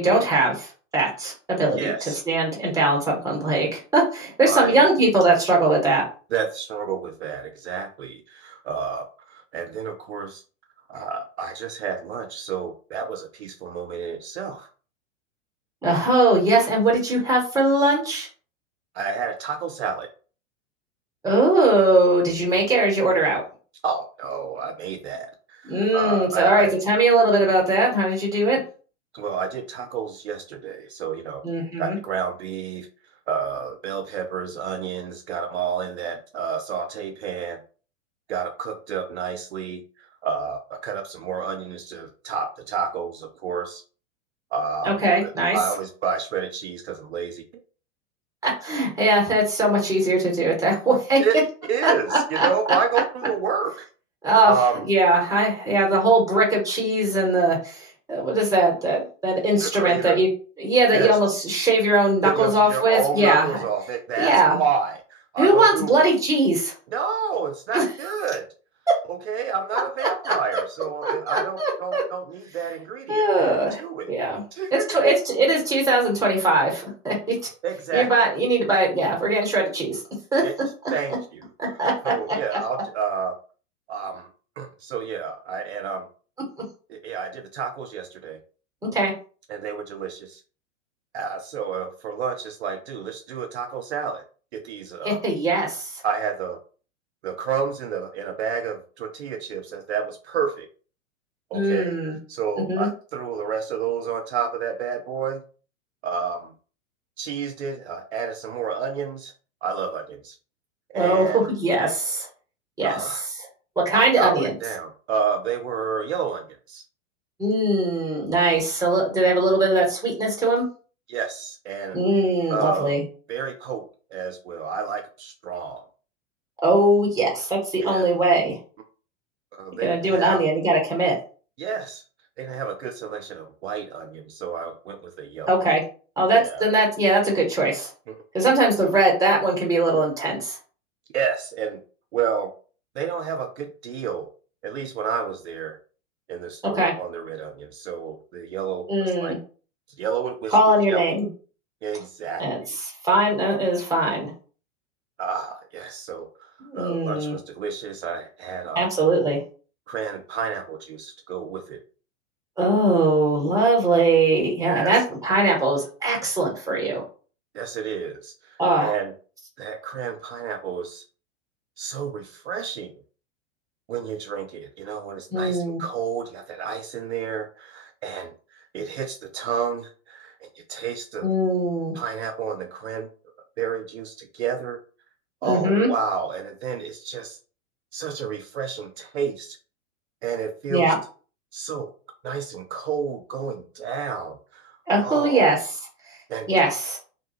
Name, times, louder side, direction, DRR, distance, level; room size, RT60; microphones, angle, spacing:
voice 1, 0.0-6.0 15.8-18.3 21.2-23.4 25.6-28.6 31.4-32.0 44.8-45.6 48.4-51.2 51.8-52.5 54.2-54.5 54.9-60.3 60.6-63.6 64.2-64.6 65.4-66.7 67.7-67.8 70.0-70.6 71.0-72.0 73.1-73.8 74.1-74.4 74.7-77.3 77.9-80.0 80.3-80.4 81.6-82.1 88.9-89.1 95.0-96.0 101.5-102.2 102.6-102.9 110.9-112.3 112.8-112.9 113.8-114.5 117.4-120.6 121.9-123.0 126.6-128.6 129.8-131.1 135.5-135.8 136.2-137.9 138.3-140.6 146.7-146.9 148.9-149.4 150.5-151.3 152.4-152.6 153.0-154.3 156.6-157.3 158.7-159.4 162.6-167.0 168.6-168.9 175.3-175.8 181.2-182.0 185.4-185.9 190.7-191.0 194.9-195.6 196.5-197.0, right 2 dB, 10° right, -2 dB, 1.1 m, -20 dB
voice 2, 1.8-2.2 4.4-4.9 6.3-10.4 10.9-14.7 18.9-20.1 23.8-26.7 29.1-31.4 31.8-32.9 33.3-37.6 38.3-43.8 44.5-47.4 51.2-51.4 51.7-53.9 54.4-54.8 59.6-60.2 60.9-61.2 62.2-66.1 66.9-68.5 69.1-74.1 74.5-75.1 77.6-78.1 80.4-80.5 80.9-81.4 82.0-83.4 83.9-84.3 84.6-86.1 86.9-88.4 89.5-90.4 91.1-94.2 94.5-95.2 96.0-96.6 97.2-100.7 101.5-102.0 102.3-105.4 106.0-106.5 107.2-109.3 109.6-110.4 110.9-111.5 112.8-113.2 113.9-116.8 121.1-122.0 122.5-123.0 123.3-125.8 127.8-128.1 129.5-130.4 131.6-132.0 132.4-135.6 136.3-136.7 138.1-138.2 141.1-141.8 142.1-142.5 143.0-144.3 144.6-145.8 146.3-149.4 150.0-151.0 151.8-152.7 155.2-158.9 159.9-161.8 164.6-165.0 167.5-169.1 169.6-171.0 171.8-172.9 173.9-181.3 181.9-183.1 183.6-184.8 185.4-187.4 187.9-189.6 190.2-190.9 191.5-191.9 192.2-194.8 195.0-195.5 196.3-196.5, right 7 dB, 60° right, 5 dB, 0.5 m, -29 dB
2.5 x 2.2 x 2.9 m, 0.38 s
figure-of-eight pair, 100°, 38 cm